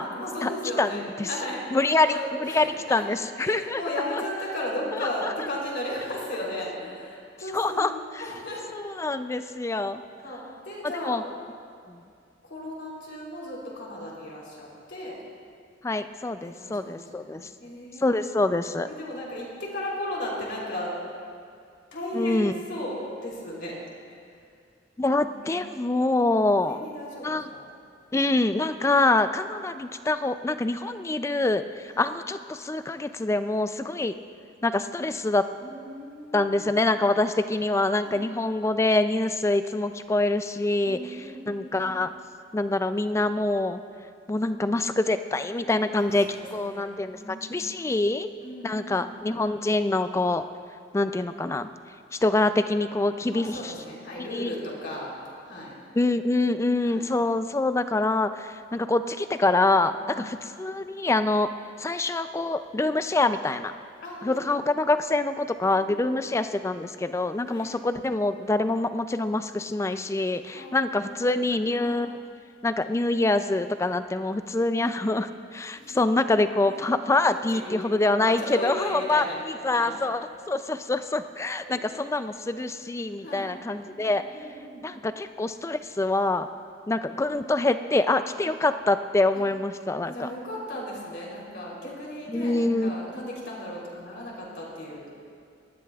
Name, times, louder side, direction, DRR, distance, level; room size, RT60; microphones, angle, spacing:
voice 1, 0.0-3.1 3.3-8.7 9.0-9.1 10.2-11.2 12.4-15.1 16.4-18.1 18.8-20.9 21.9-23.7 25.2-25.6 26.6-27.7 31.9-32.1 35.6-36.9 38.0-38.3 40.8-42.1 45.9-47.7 48.4-49.2 53.3-55.2 55.4-55.7 56.8-57.1 60.0-60.3 64.0-64.5 65.8-66.2 67.4-67.7 70.5-71.2 71.8-72.0 74.6-74.8 75.7-76.0 76.8-76.9 77.3-79.4 79.7-80.0 81.6-81.8 83.2-83.6 83.9-84.9 88.4-88.5 89.3-89.4 90.0-95.1, left 1 dB, 65° left, -4 dB, 3.4 m, -36 dB
voice 2, 0.8-1.3 1.7-2.1 2.4-3.8 5.2-5.3 7.5-7.9 8.7-10.0 11.0-11.2 11.9-12.0 15.8-17.5 18.0-18.9 22.1-22.5 25.0-26.8 27.2-27.5 28.1-34.1 34.6-35.5 36.3-42.1 42.5-43.8 44.3-48.3 48.6-50.4 50.9-51.7 52.1-53.7 54.3-54.5 56.0-61.5 61.8-63.7 64.2-72.2 72.6-79.2 79.6-84.2 84.8-86.5 86.9-90.3 92.3-93.1, left 2 dB, 15° left, 10 dB, 0.3 m, -25 dB
19.0 x 13.5 x 2.4 m, 2.3 s
head